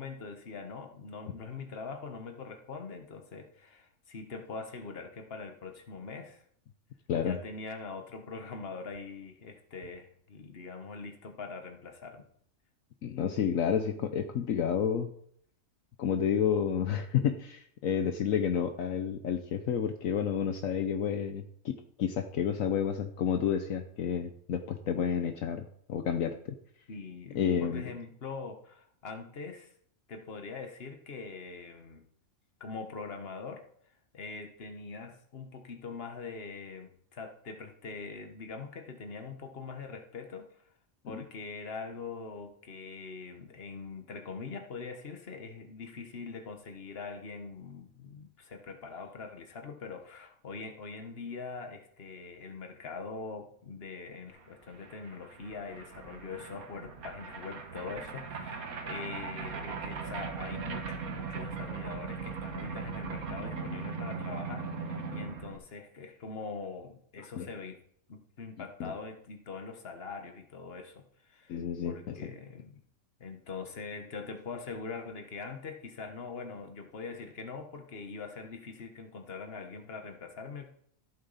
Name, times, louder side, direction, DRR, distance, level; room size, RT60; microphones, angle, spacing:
voice 1, 0.0-6.4 7.2-12.2 26.9-29.7 30.1-32.0 32.6-33.6 34.1-40.6 41.1-67.8 68.1-71.6 71.8-72.8 73.2-80.7, left 4 dB, 45° left, 5 dB, 1.5 m, -43 dB
voice 2, 13.0-15.1 16.0-26.4 27.3-27.9 41.0-41.2 67.4-67.5 68.8-68.9 71.5-72.3, left 8 dB, 70° left, 7 dB, 1.2 m, -30 dB
sound 1, 54.4-54.5 54.7-65.6, right 5 dB, 85° right, 1.6 m, -39 dB
15.0 x 6.9 x 4.2 m, 0.65 s
omnidirectional pair, 1.5 m